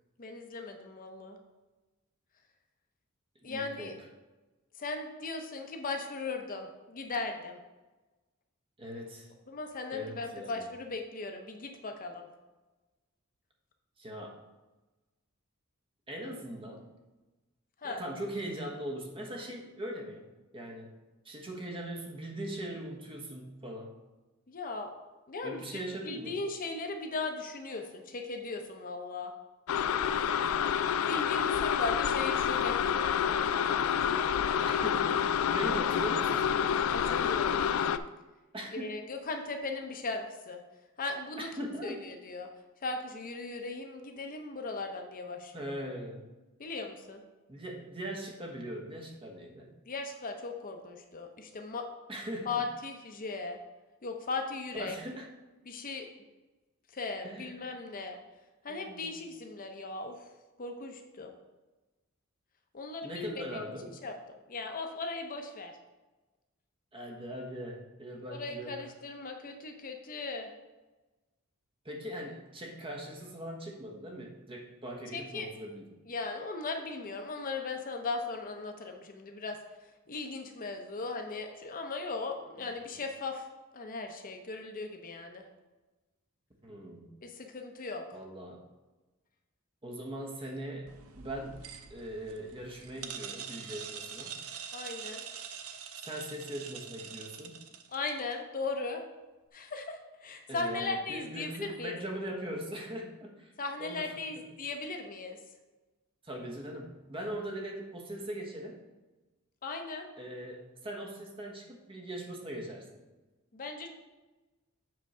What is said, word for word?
Ben izlemedim valla. İyi Yani oldu. sen diyorsun ki başvururdum, giderdim. Evet. O zaman senden de Evet ben bir yani. başvuru bekliyorum. Bir git bakalım. Ya en azından ya tamam Ha. çok heyecanlı olursun. Mesela şey öyle mi? Yani işte çok heyecanlanıyorsun, bildiğin şeyleri unutuyorsun falan. Ya Öyle bir yani şey bil- yaşadın mı? bildiğin şeyleri bir daha düşünüyorsun. Çek ediyorsun valla. Bildiğin sorularda şey şöyle diyor. Neyi hatırlıyor musun? Hatırlıyorum. Ee, Gökhan Tepe'nin bir şarkısı. Ha bunu kim söylüyor diyor. Şarkıcı yürü yüreğim gidelim buralardan diye başlıyor. He. Biliyor musun? Di- diğer şıklar biliyorum. Diğer şıklar neydi? Diğer şıklar çok korkunçtu. İşte Ma- Fatih J. Yok Fatih Yürek. Bir şey F. Bilmem ne. Hani hep değişik isimler ya. Of korkunçtu. Onları Ne kadar bilmediğim için aldın? şey yaptım. Ya of orayı boş ver. Hadi hadi. Yabancı Orayı yok. karıştırma kötü kötü. Peki hani çek karşılıksız falan çıkmadı değil mi? Direkt banka gidip Çeki bozdurabildin. yani onlar bilmiyorum. Onları ben sana daha sonra anlatırım şimdi. Biraz ilginç mevzu hani şu- ama yok yani bir şeffaf hani her şey görüldüğü gibi yani. Hmm. Bir sıkıntı yok. Vallahi. O zaman seni ben e, yarışmaya gidiyorum. Bilgi yarışmasına. Aynen. Sen ses yarışmasına gidiyorsun. Aynen doğru. E, Sahnelerdeyiz diyebilir birbirimizin miyiz? reklamını yapıyoruz. Olur. Sahnelerdeyiz diyebilir miyiz? Tabii canım. Ben orada denedim. O sese geçelim. Aynen. E, sen o sesten çıkıp bilgi yarışmasına geçersin. Bence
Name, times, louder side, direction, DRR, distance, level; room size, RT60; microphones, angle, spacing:
voice 1, 0.2-1.4 3.4-3.9 4.8-7.6 9.5-12.3 17.8-18.0 24.5-24.9 25.3-25.6 26.0-29.3 31.1-33.3 36.8-37.6 38.7-40.6 41.0-42.5 42.8-45.7 46.6-47.2 49.9-51.8 52.5-53.6 54.0-54.9 55.7-56.1 56.9-58.2 58.6-60.1 60.6-61.3 62.7-63.6 64.0-64.1 64.5-65.7 68.3-70.5 75.1-75.5 76.1-79.6 80.1-83.4 83.7-85.4 87.2-88.0 94.7-95.2 97.9-99.0 99.5-102.0 103.6-105.4 109.6-110.1 113.5-113.9, left 3 dB, 40° left, 4 dB, 0.7 m, -38 dB
voice 2, 3.4-4.1 8.8-9.3 9.9-10.7 14.0-14.4 16.1-16.9 17.8-20.3 20.5-21.0 21.2-23.9 25.4-26.4 34.6-36.8 38.5-39.0 41.4-42.1 45.5-46.2 47.5-49.7 52.1-52.7 54.7-55.4 57.2-57.6 58.7-59.3 63.0-64.0 66.9-68.9 71.8-76.0 82.6-83.0 86.6-87.1 88.1-88.6 89.8-91.6 91.9-94.4 96.0-97.5 100.5-103.5 103.8-104.4 106.2-108.8 110.2-113.0, right 1 dB, 25° right, 0 dB, 1.2 m, -40 dB
sound 1, 29.7-38.0, left 8 dB, 70° left, 0.3 m, -28 dB
sound 2, 90.9-98.3, right 7 dB, 85° right, 0.6 m, -44 dB
7.7 x 3.6 x 5.5 m, 1.1 s
head